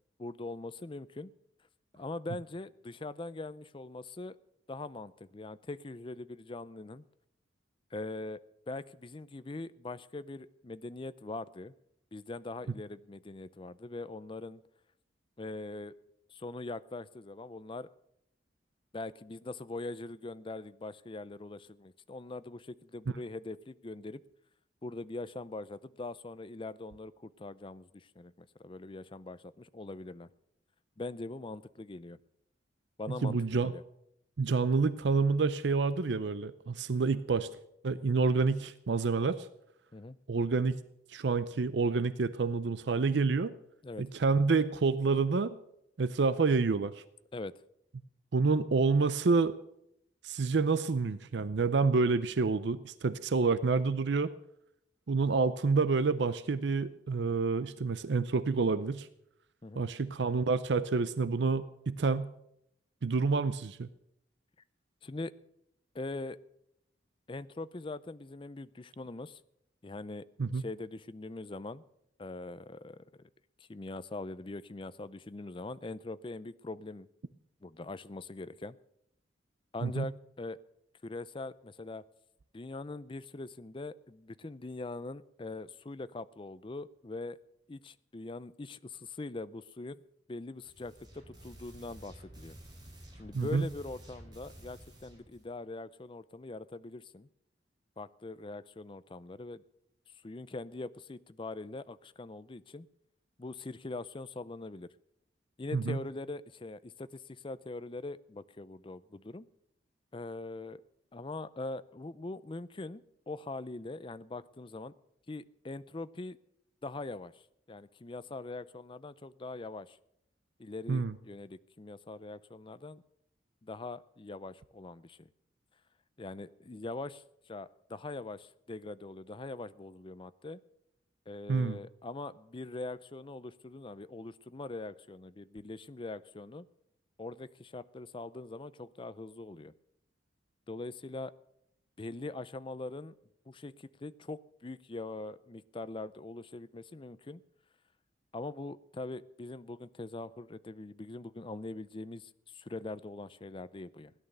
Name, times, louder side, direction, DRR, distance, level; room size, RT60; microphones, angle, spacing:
voice 1, 0.2-1.3 2.0-4.4 4.7-7.0 7.9-8.4 8.7-11.7 12.1-14.6 15.4-15.9 16.3-17.9 18.9-24.2 24.8-30.3 31.0-32.2 33.0-33.8 39.9-40.2 43.8-44.0 47.3-47.5 59.6-59.8 65.0-65.3 65.9-66.4 67.3-69.4 69.8-70.2 70.5-71.8 72.2-73.3 73.7-77.1 77.6-78.8 79.7-80.6 81.0-82.0 82.5-87.4 87.7-90.0 90.3-92.6 93.2-97.3 98.0-99.6 100.2-102.9 103.4-104.9 105.6-109.5 110.1-110.8 111.1-114.9 115.3-116.4 116.8-117.4 117.7-120.0 120.6-123.0 123.6-125.3 126.2-130.6 131.3-136.7 137.2-139.7 140.7-141.3 142.0-143.2 143.5-147.4 148.3-154.1, left 2 dB, 30° left, 15 dB, 0.5 m, -42 dB
voice 2, 33.2-33.7 34.4-37.5 37.8-39.5 40.3-40.8 41.1-43.5 44.0-45.6 46.0-47.0 48.3-49.5 50.2-54.3 55.1-59.1 59.8-62.3 63.0-63.9 70.4-70.6 79.8-80.1 93.3-93.6 105.7-106.0 120.9-121.1 131.5-131.8, right 4 dB, 75° right, 14 dB, 0.6 m, -28 dB
sound 1, 90.6-95.5, right 1 dB, 25° right, 4.0 m, -52 dB
16.5 x 11.0 x 6.7 m, 0.78 s
head